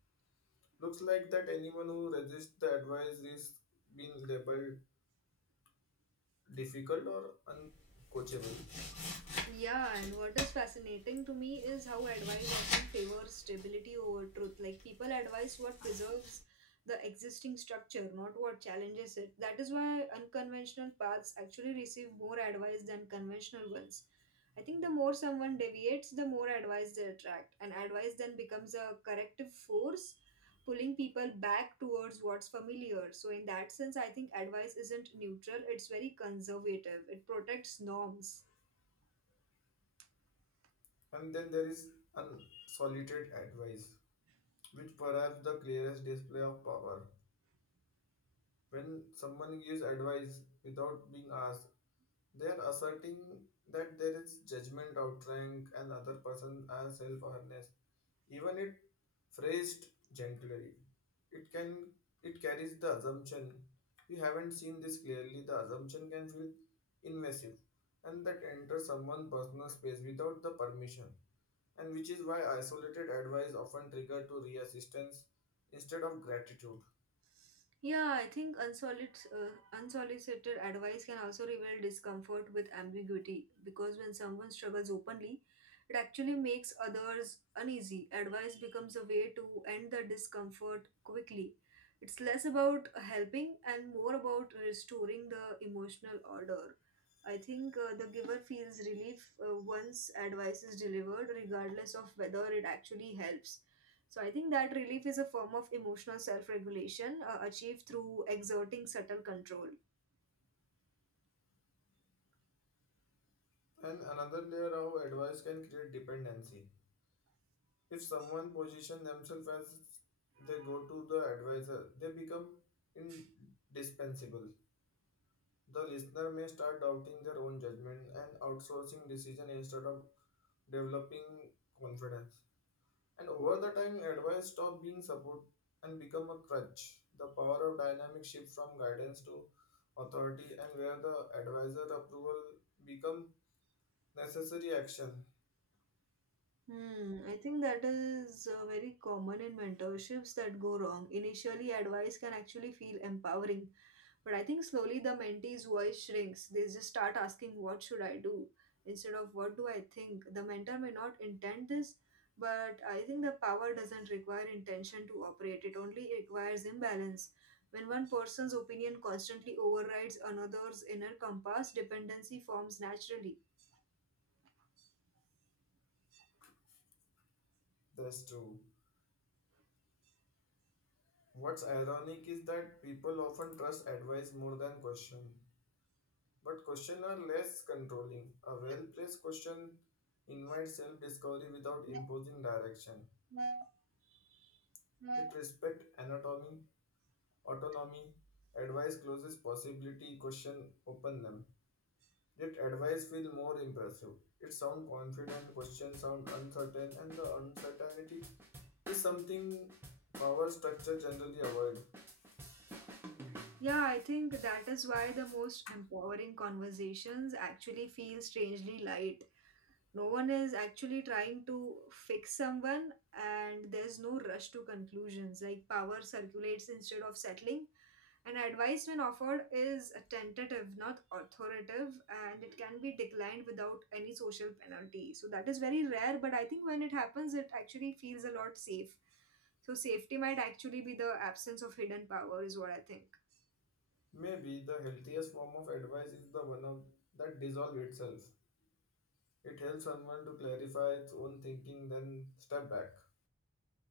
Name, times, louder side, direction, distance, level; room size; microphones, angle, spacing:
voice 1, 0.8-3.5 3.9-4.8 6.5-7.7 8.1-8.7 15.8-15.9 41.1-43.9 44.7-47.1 48.7-51.7 52.3-57.7 58.3-58.8 59.3-60.8 61.3-62.0 62.2-63.6 64.1-66.6 67.0-67.6 68.0-71.1 71.8-75.2 75.7-76.8 113.8-116.7 117.9-119.8 120.4-122.6 122.9-124.5 125.7-130.1 130.7-131.5 131.8-132.3 133.2-135.5 135.8-139.5 140.0-143.3 144.1-145.2 176.4-176.5 177.9-178.7 181.3-185.4 186.4-189.8 190.3-193.1 195.2-196.6 197.4-198.1 198.5-201.4 202.4-208.3 208.9-209.8 210.2-211.9 215.7-215.8 244.1-248.3 249.4-253.0, left 4 dB, 70° left, 0.6 m, -41 dB
sound 1, 7.5-16.4, left 2 dB, 35° left, 1.0 m, -44 dB
voice 2, 9.5-24.0 24.6-30.1 30.7-38.4 77.8-96.7 97.2-103.6 104.1-109.8 120.4-120.5 123.1-123.2 146.7-158.5 158.9-161.9 162.4-173.3 176.1-176.2 191.9-192.0 193.3-193.7 195.0-195.4 213.6-219.2 219.9-227.7 228.2-238.9 239.7-243.0, right 4 dB, 75° right, 0.5 m, -40 dB
sound 2, 205.3-215.4, right 1 dB, 10° right, 0.5 m, -53 dB
2.8 x 2.2 x 2.6 m
head